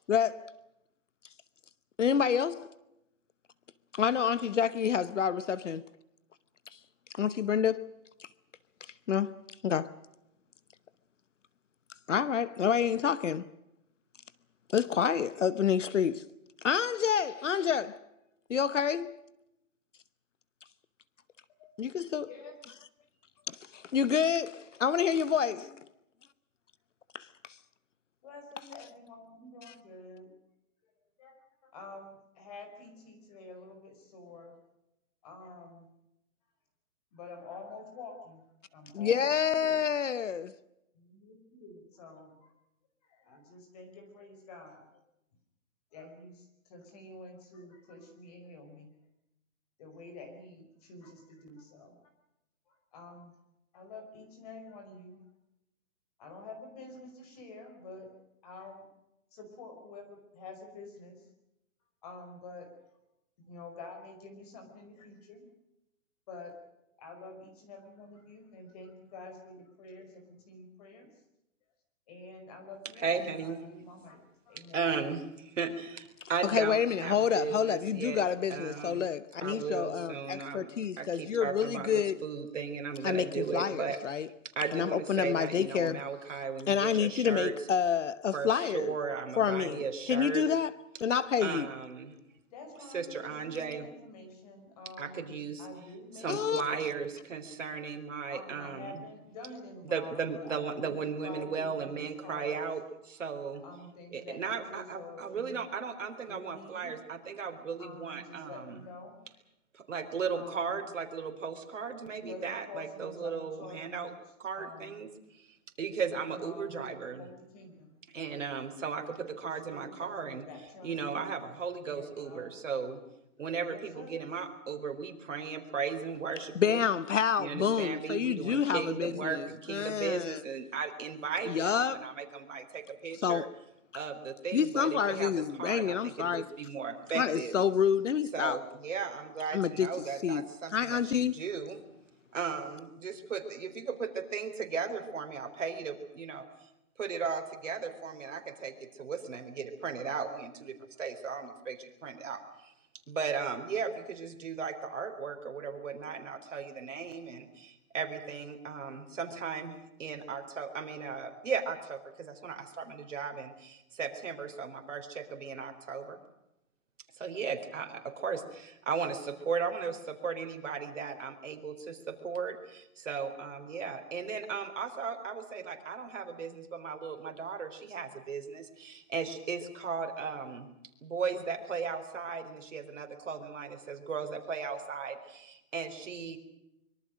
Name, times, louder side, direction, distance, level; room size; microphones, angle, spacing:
voice 1, 0.1-0.6 2.0-2.7 3.9-5.8 6.7-6.8 7.1-7.9 8.2-8.3 8.8-9.3 9.6-9.9 12.1-13.5 14.7-16.3 16.6-18.0 18.5-19.2 21.8-22.3 23.5-25.7 27.1-27.6 38.9-40.5 76.4-82.2 83.0-84.3 84.7-86.0 86.7-88.9 89.4-90.7 91.0-91.7 96.3-96.6 126.5-130.4 131.5-132.1 133.1-133.5 134.5-136.5 137.1-138.6 139.5-140.5 140.7-141.4, left 8 dB, 60° left, 1.0 m, -29 dB
voice 2, 28.2-30.3 30.8-30.9 31.2-34.6 35.2-35.9 37.1-39.8 40.9-42.5 43.0-44.9 45.9-48.9 49.8-52.0 52.7-53.3 53.7-55.2 56.2-58.1 58.4-58.9 59.3-61.3 62.0-62.9 63.4-65.5 66.3-66.6 67.0-71.1 72.1-74.9 92.1-96.9 98.3-102.6 103.6-105.7 106.3-107.0 107.8-109.2 110.3-110.9 112.2-115.0 116.2-118.5 119.4-121.3 121.9-122.6 123.6-124.3, left 3 dB, 25° left, 5.0 m, -48 dB
voice 3, 73.0-73.6 74.6-78.2 78.5-79.1 79.4-80.7 81.0-84.0 84.6-87.5 88.3-90.4 91.4-92.1 92.9-93.9 95.0-95.7 96.2-99.0 99.8-103.6 104.1-108.8 109.7-114.1 114.4-115.1 115.3-115.5 115.8-117.2 118.1-120.5 120.8-123.0 123.4-126.8 127.4-133.5 133.9-137.6 138.3-141.9 142.3-146.5 147.0-152.7 153.1-166.2 167.1-180.7 181.0-186.4, right 6 dB, 60° right, 4.3 m, -36 dB
25.0 x 23.5 x 6.3 m
hypercardioid pair, 170°, 42 cm